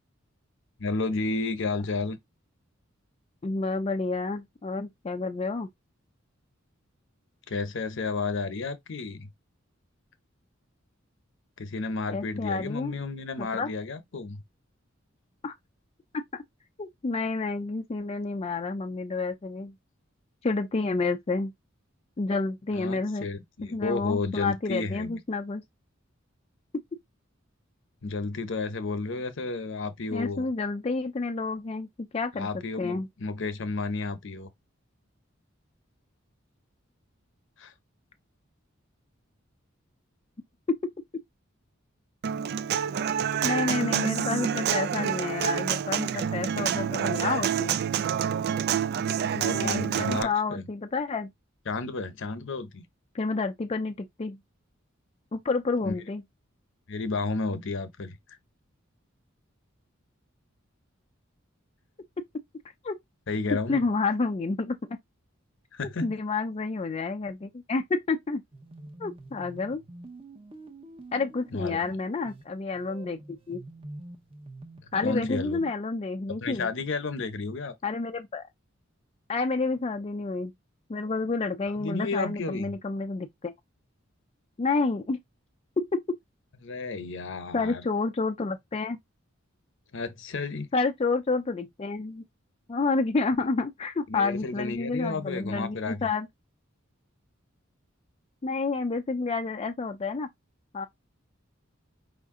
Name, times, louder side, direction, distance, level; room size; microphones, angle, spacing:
voice 1, 0.8-2.2 7.5-9.3 11.6-14.4 22.7-25.2 28.0-30.5 32.3-34.5 37.6-37.7 49.3-50.7 51.7-52.8 55.8-56.0 56.9-58.2 63.3-63.8 65.7-66.2 71.5-72.0 75.0-75.7 76.4-77.7 81.7-82.8 86.6-87.8 89.9-90.7 94.1-96.0, left 3 dB, 65° left, 0.8 m, -32 dB
voice 2, 3.4-5.7 12.1-12.9 13.4-13.7 15.4-15.5 16.1-16.2 16.8-19.7 20.4-21.5 22.2-23.3 23.7-25.6 30.1-33.1 40.7-40.8 43.4-47.7 49.3-51.3 53.1-54.4 55.3-56.2 62.8-63.0 63.7-64.8 66.0-68.4 69.0-69.8 71.1-73.2 73.5-73.6 74.9-76.7 77.8-78.5 79.3-80.5 80.9-83.5 84.6-85.2 85.8-86.0 87.5-89.0 90.7-92.2 92.7-96.3 98.4-100.3 100.7-100.9, left 3 dB, 30° left, 0.4 m, -29 dB
Human voice / Acoustic guitar, 42.2-50.2, right 8 dB, 50° right, 0.3 m, -27 dB
sound 1, 68.5-75.4, right 2 dB, 30° right, 0.9 m, -46 dB
5.0 x 2.6 x 3.6 m
head